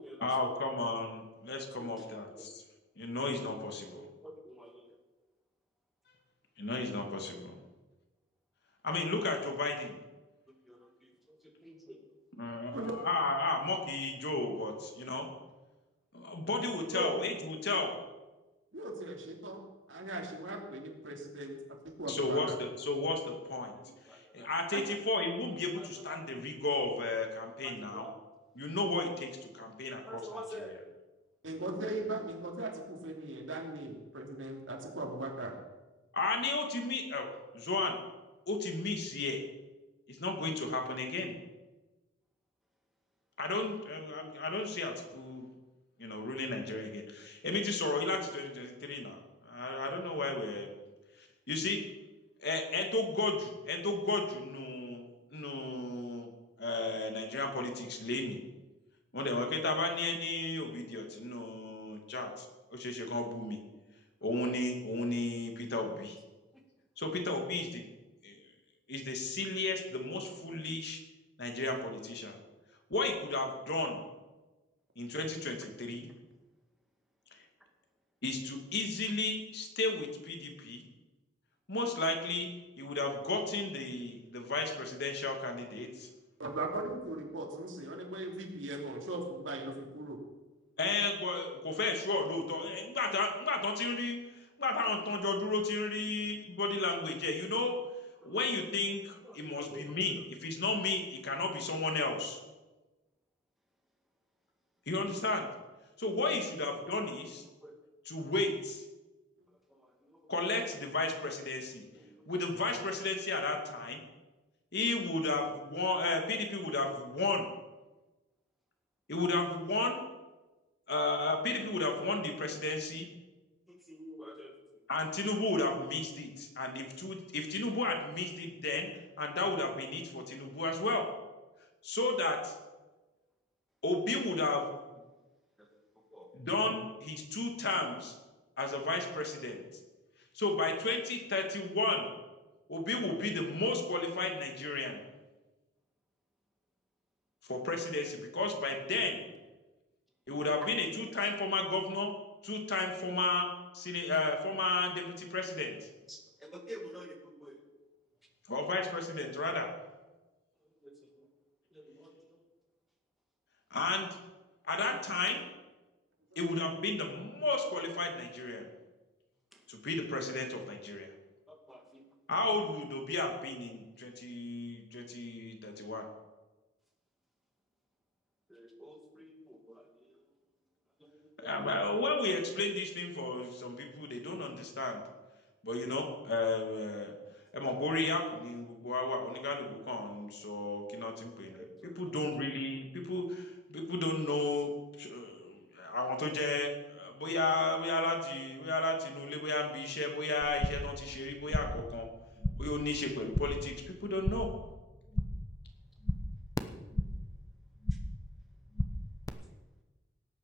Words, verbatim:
Oh, come on. Let's come off that. You know it's not possible. You know it's not possible. I mean, look at Joe Biden. Uh, ah, ah, mocky Joe, but you know, body will tell, age will tell. So what's the so what's the point? At eighty-four, he won't be able to stand the rigor of a uh, campaign now. You know what it takes to campaign across Nigeria. And ultimately, uh, Joan, ultimately, it's not going to happen again. I don't, uh, I don't see Atiku, you know, ruling Nigeria again. Emi ti sọ̀rọ̀ láti twenty twenty-three now. I, I don't know why we're. You see, ento goju, ento goju no no Nigerian politics leni. Mo de mo ke ta ba ni any obedient no chat. O se se kan bu mi. Òun ni, òun ni Peter Obi. So Peter Obi is the is the silliest, the most foolish Nigerian politician. What he could have done in twenty twenty-three is to easily stay with P D P. Most likely, he would have gotten the, the vice presidential candidates. But according to reports, anyway, V P M on sure by no Kuro. Eh, kò fẹ́ sure lóòótọ́. Nígbà tán ti rí, nígbà táwọn tán jọ dúró ti rí body language. You know, when you think it must be me, if it's not me, it cannot be someone else. You understand? So what he should have done is to wait, collect the vice presidency. With the vice presidency at that time, he would have won, uh, P D P would have won. He would have won, uh, P D P would have won the presidency, and Tinubu would have missed it. And if, if Tinubu had missed it then, and that would have been it for Tinubu as well. So that Obi would have done his two terms as a vice president. So by twenty thirty-one, Obi will be the most qualified Nigerian for presidency, because by then, he would have been a two-time former governor, two-time former, uh, former deputy president. Or vice president, rather. And at that time, it would have been the most qualified Nigerian to be the president of Nigeria. How old would Obi have been in twenty thirty-one? Yeah, but when we explain this thing for some people, they don't understand. But you know, people don't really, people, people don't know. I want to say, bóyá bóyá láti bóyá láti inú ilé, bóyá bí iṣẹ́, bóyá iṣẹ́ náà ti ṣe rí, bóyá kankan, bóyá ó ní ṣe pẹ̀lú politics. People don't know.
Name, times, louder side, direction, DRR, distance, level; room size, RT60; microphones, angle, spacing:
voice 1, 0.2-2.6 3.0-4.1 6.6-7.5 8.8-10.0 12.4-15.3 16.1-17.9 22.1-23.8 24.1-28.1 28.5-30.8 36.1-38.0 38.5-39.4 40.1-41.3 43.4-45.5 46.0-49.2 49.5-50.7 51.5-51.8 52.4-56.3 56.6-58.4 59.1-63.6 64.2-66.2 67.0-67.8 68.2-68.4 68.9-71.0 71.4-72.4 72.9-74.0 75.0-76.1 78.2-80.8 81.7-82.5 82.8-86.1 90.8-94.2 94.6-97.8 98.2-102.4 104.9-105.5 106.0-107.4 108.1-108.8 110.3-111.8 112.3-114.0 114.7-117.5 119.1-120.0 120.9-123.1 124.9-128.9 129.2-131.0 131.8-132.5 133.8-134.7 136.3-138.1 138.6-139.6 140.3-142.1 142.7-145.0 147.5-149.2 150.3-152.1 152.4-153.5 153.7-155.7 158.5-159.7 163.7-164.1 164.7-165.4 166.4-168.7 169.7-171.1 172.3-176.0 181.4-185.0 185.6-187.1 187.5-194.7 195.0-202.1 202.5-204.5, left 2 dB, 60° left, 4 dB, 2.4 m, -34 dB
voice 2, 3.9-4.8 10.7-10.8 11.6-12.0 23.8-24.5 25.8-26.2 27.6-28.1 30.0-30.7 98.2-98.4 99.2-100.1 107.6-107.7 110.1-110.2 112.0-112.3 123.7-124.5 136.1-136.3 156.1-157.6 160.8-160.9 161.2-161.3 161.7-162.2 164.8-164.9 171.5-172.0 178.5-179.8 181.1-181.5 191.5-192.1, equal, ahead, 1 dB, 2.3 m, -49 dB
voice 3, 16.9-17.2 18.7-19.6 19.9-21.6 22.0-22.6 24.7-24.8 31.4-35.5 86.4-90.2 166.3-166.4 181.6-181.7, right 2 dB, 85° right, 2 dB, 2.9 m, -39 dB
sound 1, 200.4-201.0 201.2-201.9 202.1-202.8 203.1-203.7 204.0-204.6 204.9-205.5 205.8-207.3 207.6-208.2 208.5-209.3, left 1 dB, 20° left, 0.9 m, -35 dB
17.5 x 8.8 x 6.9 m, 1.1 s
head